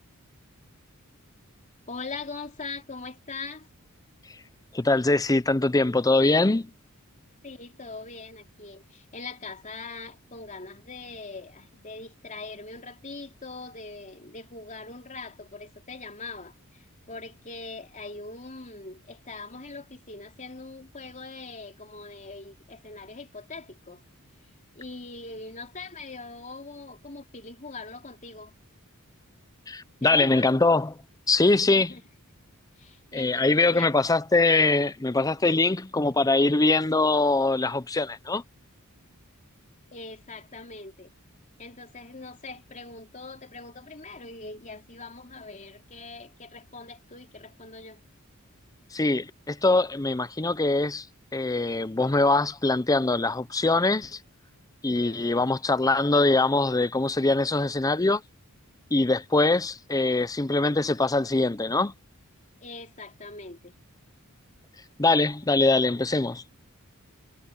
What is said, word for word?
Hola Gonza, ¿cómo estás? ¿Qué tal, Jessy? ¿Tanto tiempo? ¿Todo bien? Sí, todo bien aquí en la casa con ganas de, de distraerme un ratito, de, de jugar un rato, por eso te llamaba, porque hay un, estábamos en la oficina haciendo un juego de como de escenarios hipotéticos y no sé, me dio como feeling jugarlo contigo. ¿Te Dale, me animas? encantó. Sí, sí. Eh, ahí Entonces, veo que me mira, pasaste, me pasaste el link como para ir viendo las opciones, ¿no? exactamente. Entonces, no sé, pregunto, te pregunto primero y, y así vamos a ver qué, qué respondes tú y qué respondo yo. Sí, esto me imagino que es, eh, vos me vas planteando las opciones Sí, y vamos charlando, digamos, de cómo serían esos escenarios y después eh, simplemente se pasa al siguiente, ¿no? exactamente. Dale, dale, dale, empecemos.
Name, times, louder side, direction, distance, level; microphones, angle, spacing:
voice 1, 1.9-3.7 7.4-24.0 24.8-28.5 30.0-30.5 31.7-32.0 32.8-33.9 39.9-41.1 41.6-48.0 55.0-55.8 62.6-63.7, left 3 dB, 35° left, 3.7 m, -42 dB
voice 2, 4.7-6.7 29.7-31.0 31.3-31.9 33.1-38.4 48.9-51.1 51.3-54.2 54.8-58.2 58.9-61.9 65.0-66.4, left 2 dB, 15° left, 0.6 m, -23 dB
head